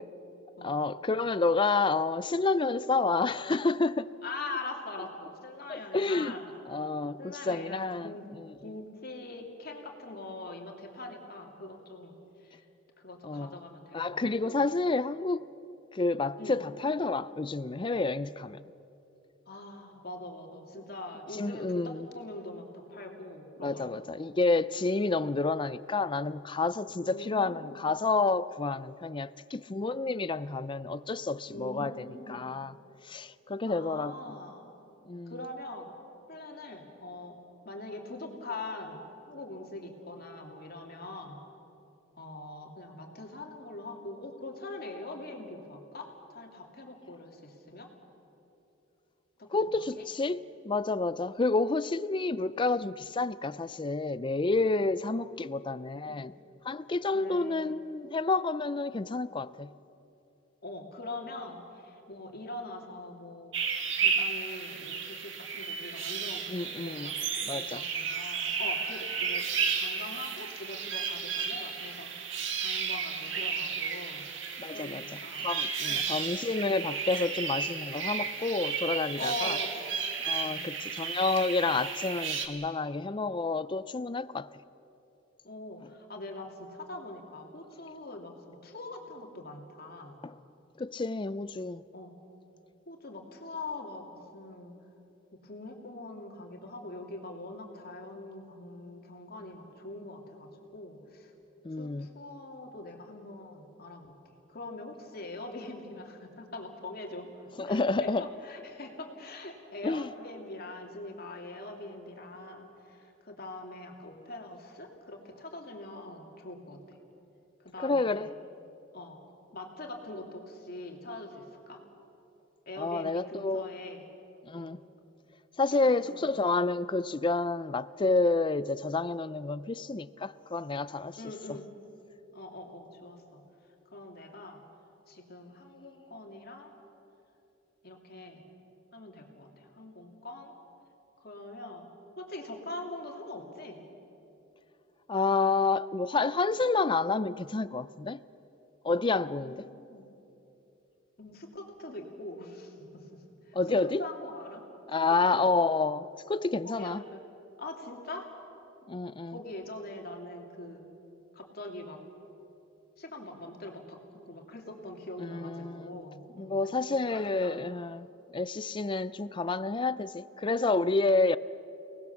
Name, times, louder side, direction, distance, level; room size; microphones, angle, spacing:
voice 1, 0.6-4.1 5.7-6.4 6.7-8.7 13.2-13.6 13.9-15.5 15.9-18.6 21.3-22.1 23.6-32.8 33.0-34.2 35.1-35.4 49.5-56.3 56.6-59.7 66.5-67.1 67.4-67.8 74.6-79.6 80.2-84.5 90.2-90.4 90.8-91.8 101.6-102.1 107.6-108.3 109.8-110.1 117.8-118.3 122.8-123.7 124.4-124.8 125.6-131.2 131.5-131.6 145.1-148.2 148.8-149.7 153.5-154.0 154.9-157.0 158.9-159.4 165.2-166.0 166.3-168.1 168.3-171.4, left 3 dB, 25° left, 0.4 m, -29 dB
voice 2, 4.2-6.5 7.2-8.3 8.6-12.6 13.0-14.6 16.4-16.5 19.5-23.9 27.0-27.9 31.5-32.5 33.7-34.7 35.3-35.9 36.3-37.4 37.6-41.4 42.2-47.9 49.4-50.1 57.1-57.7 60.6-63.5 64.0-69.4 69.7-74.3 74.7-75.4 75.9-76.3 79.2-80.0 80.5-80.9 85.4-90.2 91.9-92.1 92.9-94.1 94.3-94.7 95.4-101.3 101.8-104.1 104.5-107.3 107.6-116.8 117.6-118.3 118.9-119.2 119.5-121.8 122.7-124.0 124.6-124.8 125.7-126.2 131.1-131.7 132.3-133.4 133.9-134.6 135.1-136.7 137.8-138.5 138.9-140.5 141.2-141.9 142.2-143.8 149.4-150.1 151.2-153.6 154.0-154.7 155.1-155.5 156.6-157.2 157.6-158.2 159.3-160.9 161.3-162.0 163.0-164.0 164.3-166.8 167.1-167.7, left 2 dB, 50° left, 2.7 m, -43 dB
sound 1, 63.5-82.5, right 6 dB, 70° right, 1.9 m, -33 dB
30.0 x 19.0 x 7.2 m
head